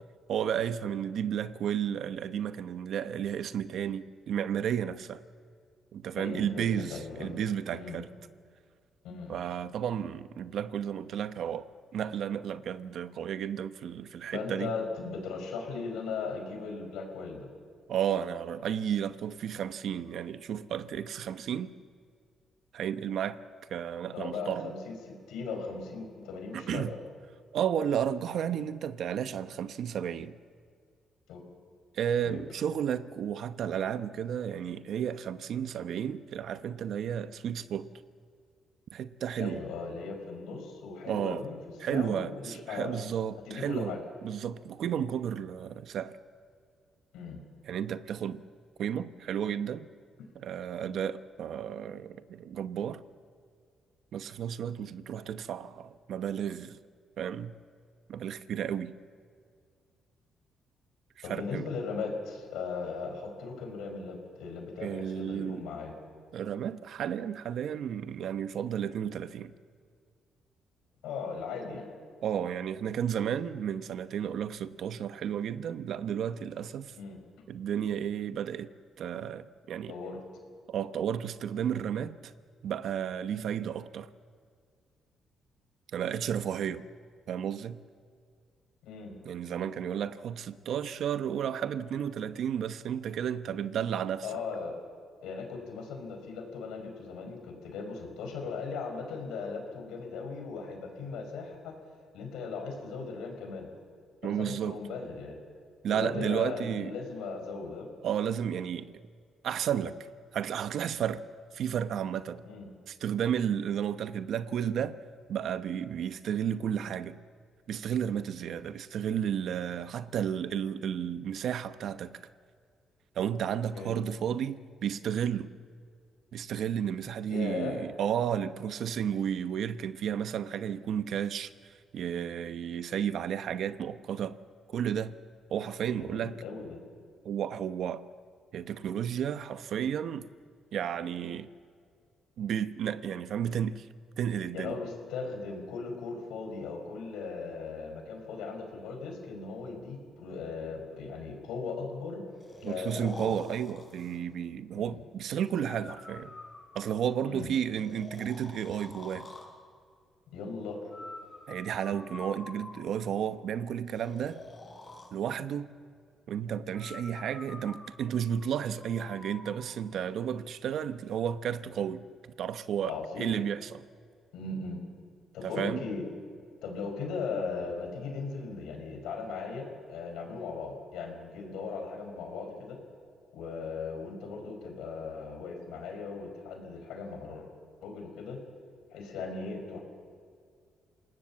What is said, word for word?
هو بقى يفهم ان دي بلاك ويل القديمه كان لا- ليها اسم تاني، المعماريه نفسها، انت فاهم، ايوه ايوه فهمت البيز قصدك. البيز بتاع امم. الكارت. امم. فطبعا البلاك ويل زي ما قلت لك هو نقله نقله بجد قويه جدا في ال- في الحته دي. فانت ت- بترشح لي ان انا اجيب البلاك ويل ده؟ اه انا اي لابتوب فيه خمسين، يعني شوف ار تي اكس خمسين هينقل معاك آه، نقله اه بقى محترمه. خمسين ستين او خمسين تمانين مش فارقه؟ اه ولا ارجحه يعني ان انت بتعلاش عن خمسين سبعين. اوكي. آم، شغلك وحتى الالعاب وكده، يعني هي خمسين سبعين عارف انت اللي هي سويت سبوت، حته حلوه. ايوه اه اللي هي في النص وحلوه قوي اه في السعر حلوه س- ومش ح- بالظبط هتدي كل حلوه حاجه. بالظبط، قيمه مقابل آه، سعر. امم. يعني انت بتاخد قيمه حلوه جدا، آه، اداء آه، جبار، بس في نفس الوقت مش بتروح تدفع مبالغ، فاهم، مبالغ كبيره قوي. طب فرق. بالنسبه للرامات، آه، احط له كام رام اللاب اللاب بتاعي بحيث يقدر يقوم ال- معايا؟ الرامات حاليا حاليا يعني يفضل اتنين وتلاتين. اه العادي يعني. اه يعني احنا كان زمان من سنتين اقول لك ستاشر حلوة جدا، لا دلوقتي للاسف امم. الدنيا ايه بدأت آه، يعني طورت. اه اتطورت، واستخدام الرامات بقى ليه فايدة اكتر، ما بقتش رفاهية، فاهم قصدي؟ امم. يعني زمان كان يقول لك حط ستاشر ولو حابب اتنين وتلاتين، بس انت كده انت بتدلع نفسك. اه يعني انا كنت مثلا في لابتوب انا جبته زمان كنت جايبه ستاشر وقال لي عامه ده لابتوب جامد قوي وهيبقى فيه مساحه اللي انت لو عايز تزود الرام كمان. فانا زمان كنت بالظبط. منبهر يعني. لا لا دلوقتي بقى دلوقتي لازم ازود ها. اه لازم يعني احسن لك، هت- هتلاحظ فرق، في فرق عامه. امم. استخدام ال- زي ما قلت لك البلاك ويل ده بقى بي- بيستغل كل حاجه، بيستغل الرامات الزياده، بيستغل ال- حتى ال- ال- المساحه بتاعتك. لو انت عندك اوكي. هارد فاضي بيستغله، بيستغل ان المساحه ياه. دي اه للبروسيسنج وي- ويركن فيها مثلا حاجه يكون كاش، ي- يسيب عليه حاجات مؤقته، كل ده هو حرفيا ده بقول جامد لك. قوي ده. هو هو هي تكنولوجيا حرفيا، يعني بتن... يعني فاهم، بتنقل بتنقل يعني هو الدنيا. بيستخدم كل كور فاضي او كل آه، مكان فاضي عندك في الهارد ديسك ان هو يديك برو- آه، يعني قوة اكبر بروسيسنج باور، كبروسيسور. ايوه بي... بي... هو بيستغل كل حاجه حرفيا، اصل هو برضو امم. في انتجريتد اي اي جواه. يلا. هي دي حلاوته ان هو انتجريتد اي اي، فهو بيعمل كل الكلام ده لوحده، وانت ما بتعملش اي حاجه، انت انت مش بتلاحظ اي حاجه، انت بس انت يا دوبك بتشتغل، هو كارت قوي انت ما بتعرفش هو ايه اللي عظيم. بيحصل. امم. طب انت بقول لك فاهم. ايه، طب لو كده ما تيجي ننزل يعني تعالى معايا آه، نعمله مع بعض يعني نجي ندور على حاجة مع بعض كده و... وانت برضو تبقى واقف معايا وتحدد الحاجة مع الراجل وكده بحيث يعني ايه تروح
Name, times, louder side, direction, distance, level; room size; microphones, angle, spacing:
voice 1, 0.3-5.2 5.9-8.1 9.3-11.7 11.9-14.7 17.9-21.7 22.7-23.4 23.7-24.7 26.5-26.9 27.5-30.4 31.9-37.9 38.9-39.6 41.1-41.4 41.8-44.0 44.2-46.2 47.7-48.4 48.8-49.9 50.3-53.0 54.1-56.8 57.2-57.5 58.1-59.0 61.3-61.7 64.8-65.7 66.3-69.5 72.2-76.9 77.5-78.7 79.0-79.9 80.7-82.3 82.6-84.1 85.9-86.8 87.3-87.8 89.2-94.3 104.2-104.8 105.8-106.9 108.0-109.0 109.4-110.0 110.3-111.2 111.5-112.4 112.9-115.0 115.3-117.2 117.7-122.2 123.2-125.5 126.3-131.5 131.9-134.4 134.7-135.2 135.5-136.4 137.2-138.0 138.5-140.3 140.7-141.5 142.4-143.9 144.2-144.8 152.6-156.3 156.7-159.3 161.5-164.4 165.1-165.7 166.3-172.1 172.4-173.8 175.4-175.8, right 9 dB, 70° right, 0.9 m, -32 dB
voice 2, 6.1-7.4 7.7-8.0 9.0-9.4 14.3-17.5 24.1-27.0 31.3-31.4 32.2-32.4 39.4-41.6 41.9-43.0 43.5-44.0 47.1-47.4 61.2-65.9 71.0-71.9 77.0-77.2 79.9-80.2 88.8-89.2 94.2-94.7 95.2-101.7 102.1-103.7 104.2-105.4 105.9-107.9 112.5-112.7 123.7-123.9 127.3-127.8 135.9-136.8 144.5-152.2 152.6-153.4 154.7-155.0 157.2-157.5 160.3-160.8 172.9-173.4 174.3-174.8 175.3-176.0 176.6-182.8 183.3-187.5 187.8-188.4 188.9-189.8, left 4 dB, 90° left, 5.2 m, -38 dB
Breathing, 152.4-154.2 155.5-157.2 157.7-159.5 160.9-163.2 163.9-165.1 166.7-169.6, left 2 dB, 30° left, 6.2 m, -47 dB
27.5 x 18.5 x 7.3 m
cardioid pair, 90°, 0 cm